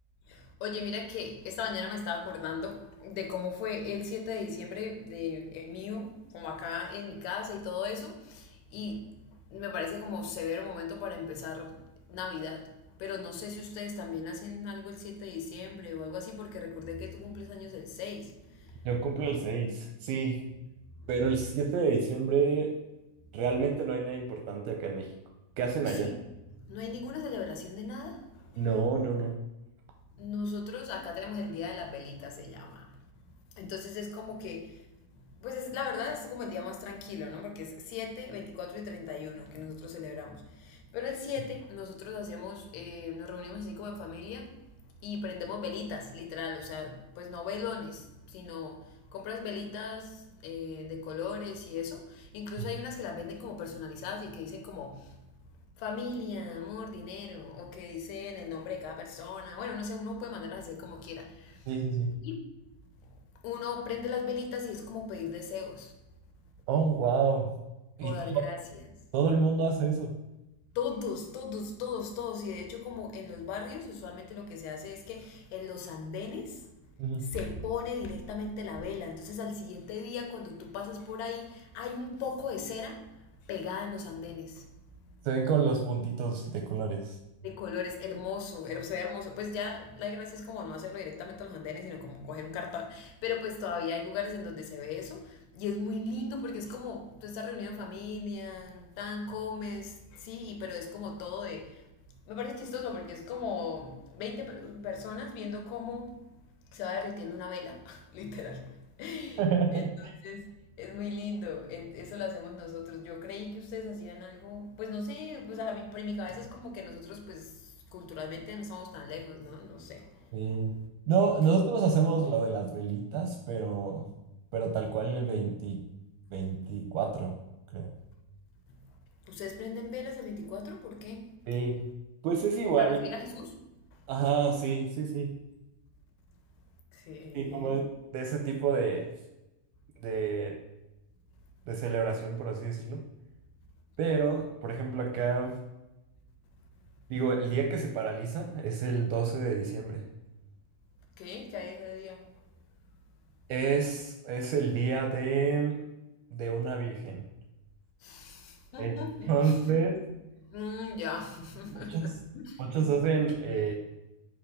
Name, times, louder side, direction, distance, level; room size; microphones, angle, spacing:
voice 1, 0.3-9.2 9.5-12.7 13.0-18.8 25.8-26.1 26.7-28.7 30.2-32.9 33.6-34.8 35.2-44.5 45.0-55.2 55.8-61.6 62.2-62.4 63.4-65.9 68.0-68.8 70.8-76.6 77.2-83.0 83.5-84.7 87.4-101.8 102.3-106.2 106.7-108.7 109.0-110.5 110.8-120.1 129.3-131.3 132.6-133.6 136.9-137.8 151.2-152.3 158.0-159.8 160.5-162.9, left 5 dB, 85° left, 2.8 m, -38 dB
voice 2, 18.9-20.4 21.1-22.7 23.3-25.1 25.6-26.1 28.6-29.3 52.6-52.7 61.7-62.1 66.7-67.5 68.0-68.5 69.1-70.1 77.0-77.3 85.3-87.2 109.4-110.1 120.3-120.8 121.1-124.0 124.5-125.8 126.3-127.3 127.7-127.9 131.5-131.8 132.2-133.0 134.1-135.3 137.3-139.1 140.0-140.5 141.7-143.0 144.0-145.6 147.1-150.1 153.5-155.8 156.3-157.2 158.8-159.0 159.3-160.1 161.7-162.1 162.6-163.7, right 5 dB, 85° right, 2.2 m, -29 dB
7.4 x 3.0 x 4.9 m
omnidirectional pair, 4.7 m